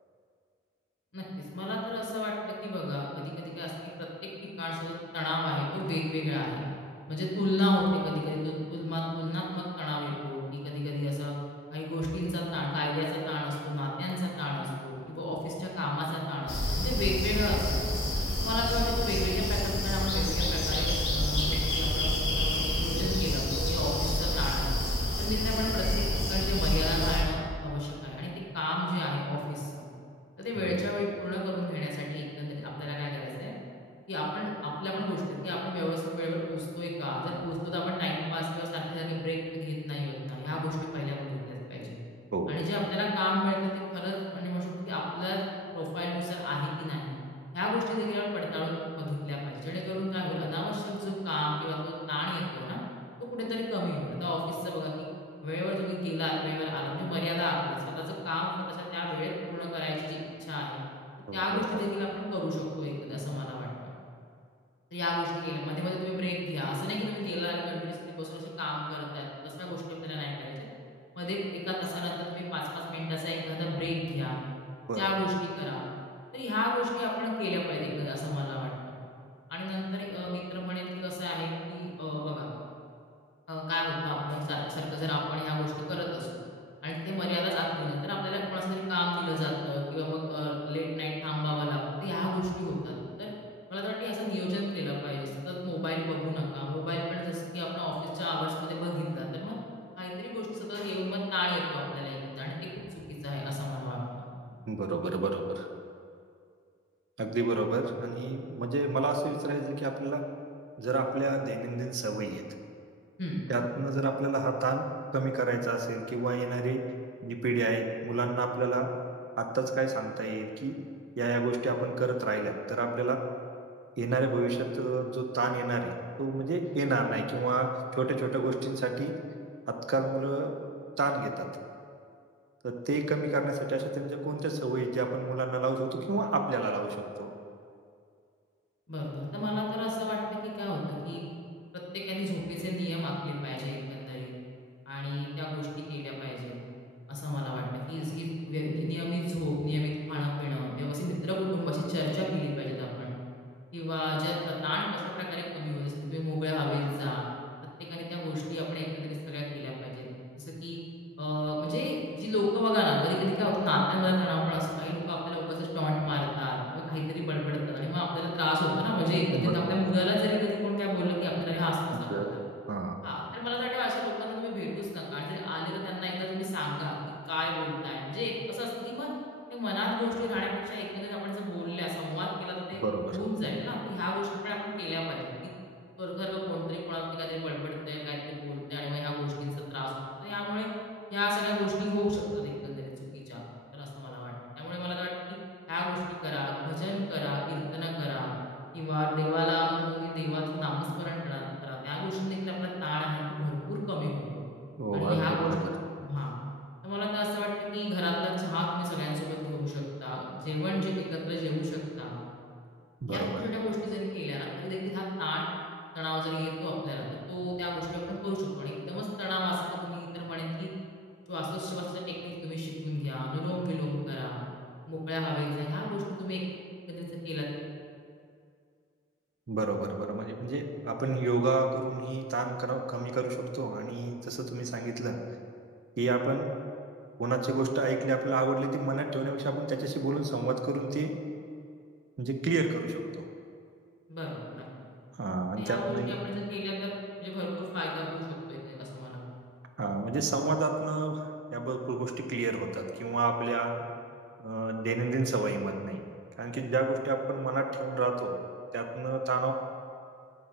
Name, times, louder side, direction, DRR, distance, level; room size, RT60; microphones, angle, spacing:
voice 1, 1.1-2.3 2.6-6.6 7.1-11.3 11.7-17.6 18.4-24.7 25.2-29.9 30.4-33.5 34.1-42.0 42.5-45.4 45.7-47.2 47.5-52.8 53.2-55.0 55.4-60.2 60.5-60.8 61.3-63.7 64.9-70.5 71.2-74.4 75.0-75.8 76.3-79.0 79.5-82.5 83.5-86.3 86.8-93.3 93.7-99.6 100.0-102.8 103.2-104.3 113.2-113.4 138.9-141.2 141.7-144.3 144.9-146.6 147.1-153.1 153.7-157.3 157.8-160.1 160.4-160.8 161.2-172.4 173.0-179.1 179.5-182.8 183.1-185.3 186.0-189.9 190.2-190.7 191.1-192.9 193.3-193.4 193.7-195.4 195.7-198.3 198.7-204.4 204.9-205.5 206.0-206.3 206.8-212.2 213.1-215.4 215.9-220.7 221.3-224.4 224.9-226.4 226.9-227.5 244.1-244.7 245.6-246.9 247.2-249.2, left 1 dB, 85° left, -1 dB, 1.1 m, -32 dB
sound 1, 16.5-27.2, left 1 dB, 70° left, 1.3 m, -29 dB
voice 2, 61.3-61.8 74.9-75.1 104.7-105.7 107.2-110.2 110.8-112.4 113.5-114.8 115.1-116.8 117.2-118.9 119.4-120.8 121.2-123.2 124.0-129.2 129.7-130.7 131.0-131.5 132.6-137.3 169.3-169.8 172.1-172.3 172.7-173.1 182.8-183.2 204.8-205.7 213.0-213.4 229.5-235.2 236.0-236.5 237.2-241.1 242.2-243.0 245.2-246.1 249.8-253.7 254.4-256.1 256.4-258.4 258.7-259.5, right 3 dB, 70° right, 6 dB, 0.5 m, -30 dB
8.2 x 3.3 x 4.0 m, 2.2 s
head